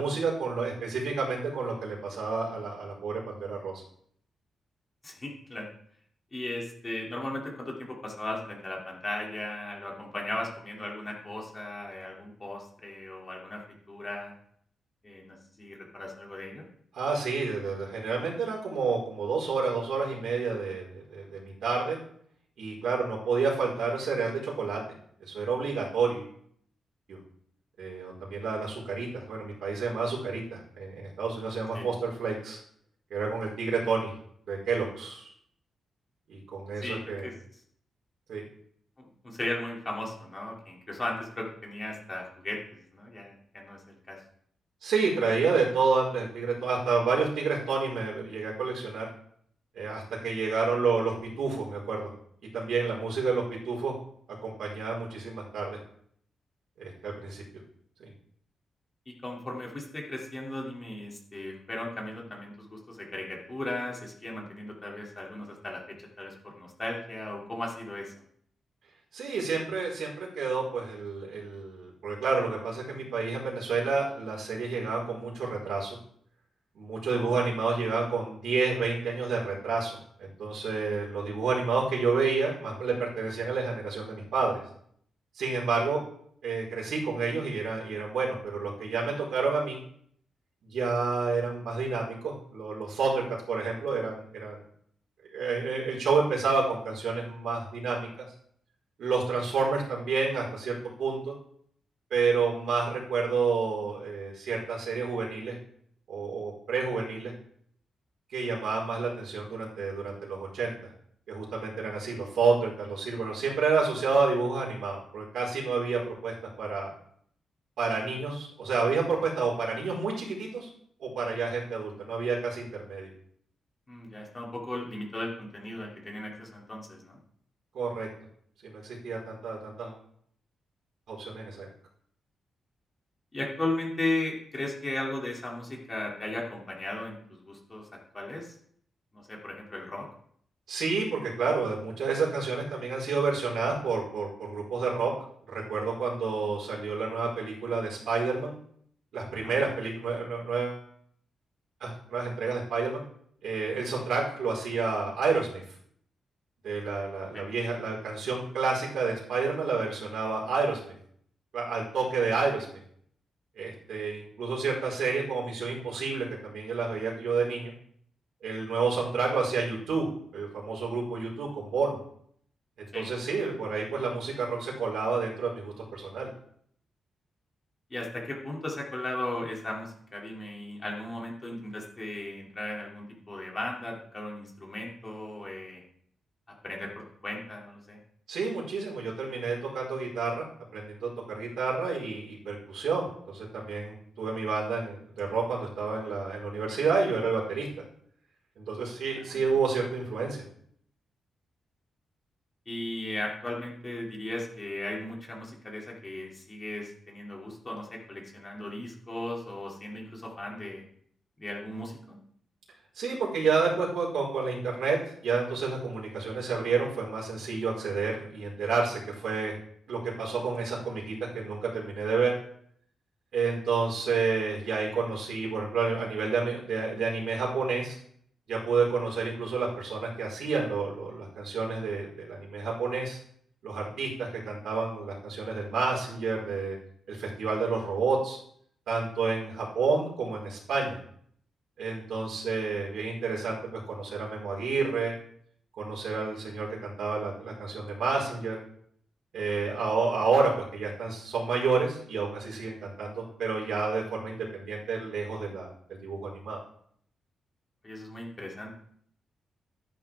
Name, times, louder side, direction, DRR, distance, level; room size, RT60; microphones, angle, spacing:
voice 1, 0.0-3.8 16.9-22.0 22.6-24.8 25.3-26.3 27.1-27.2 27.8-32.6 33.1-34.1 34.5-35.3 36.3-37.3 38.3-38.4 44.8-49.0 49.7-52.1 52.5-53.9 54.4-55.8 56.8-57.4 58.0-58.1 69.1-76.0 76.7-84.6 85.3-86.0 86.4-89.8 90.6-94.6 95.3-98.3 99.0-101.3 102.1-105.6 106.1-107.3 108.3-110.9 111.3-116.9 117.8-120.7 121.0-123.1 127.7-128.1 128.6-130.0 131.1-131.7 140.7-145.1 145.5-148.6 149.1-150.8 151.8-153.0 153.4-155.6 156.6-160.9 161.5-162.8 163.6-167.7 168.4-170.1 170.3-172.0 172.9-176.3 188.3-190.5 190.7-191.1 191.3-197.7 198.6-200.4 212.9-215.0 215.2-219.5 219.9-222.3 223.3-228.0 228.5-233.2 233.6-236.7 237.1-238.4 238.9-241.0 241.8-245.1 245.8-248.6 249.3-256.6, right 4 dB, 75° right, -3 dB, 4.8 m, -30 dB
voice 2, 5.0-5.7 6.3-13.6 13.9-14.3 15.0-16.7 31.7-31.9 36.8-37.3 39.0-44.2 59.1-65.8 66.2-68.1 77.1-77.4 123.9-127.2 133.3-137.9 138.1-138.5 139.1-140.1 149.3-149.6 157.3-157.5 172.9-173.1 177.9-185.8 186.6-188.0 199.2-199.4 202.7-210.8 211.4-212.2 243.0-243.1 257.8-258.7, left 1 dB, 20° left, -2 dB, 2.9 m, -36 dB
13.5 x 10.5 x 3.6 m, 0.64 s
wide cardioid pair, 160°, 0 cm